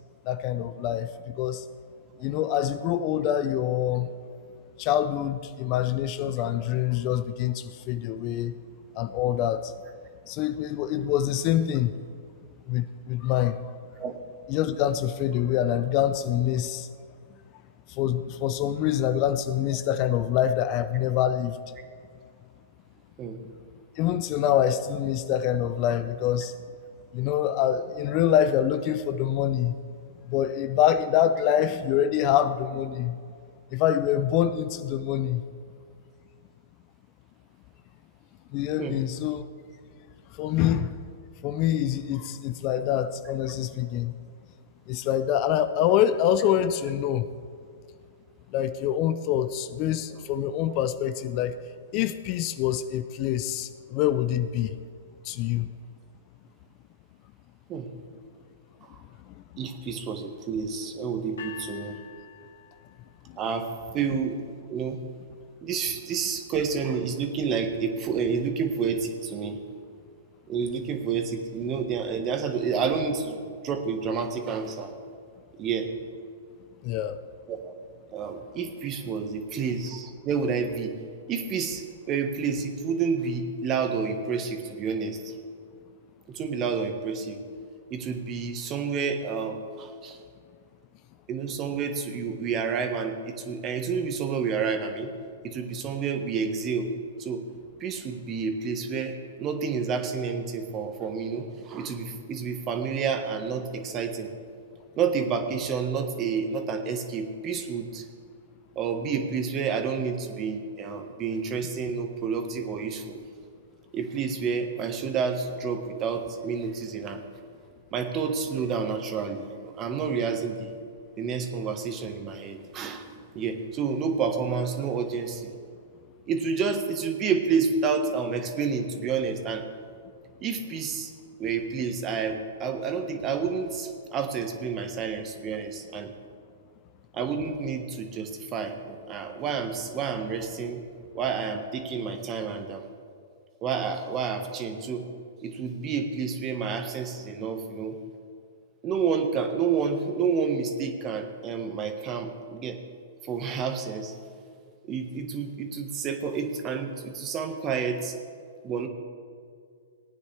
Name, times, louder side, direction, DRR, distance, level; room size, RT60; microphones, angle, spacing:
voice 1, 0.3-1.6 2.2-4.1 4.8-8.5 8.9-9.7 10.3-11.9 12.7-13.6 14.5-16.9 17.9-21.6 24.0-26.5 27.1-29.7 30.3-33.2 33.7-35.4 38.5-39.4 40.4-41.0 41.4-44.1 44.9-47.3 48.5-51.5 51.9-54.7 55.2-55.7 59.3-59.4 76.8-77.2, left 11 dB, 40° left, 12 dB, 0.5 m, -25 dB
voice 2, 59.6-62.0 63.3-64.4 64.7-65.0 65.6-69.6 70.5-73.4 73.6-74.9 75.6-75.9 77.5-77.7 78.1-81.0 81.3-85.3 86.3-87.4 87.9-90.2 91.3-95.1 95.4-96.9 97.2-97.5 97.8-104.3 105.0-108.1 108.7-113.2 113.9-117.2 117.9-120.8 121.2-125.5 126.3-129.7 130.4-131.1 131.4-136.1 137.1-140.8 141.1-142.9 143.6-145.1 145.4-148.0 148.8-152.8 153.2-154.1 154.9-158.2 158.6-158.9, right 5 dB, 30° right, 6 dB, 1.4 m, -29 dB
sound 1, 61.4-63.5, left 11 dB, 80° left, 1.9 m, -46 dB
19.0 x 9.3 x 3.4 m, 2.2 s
hypercardioid pair, 120°, 0 cm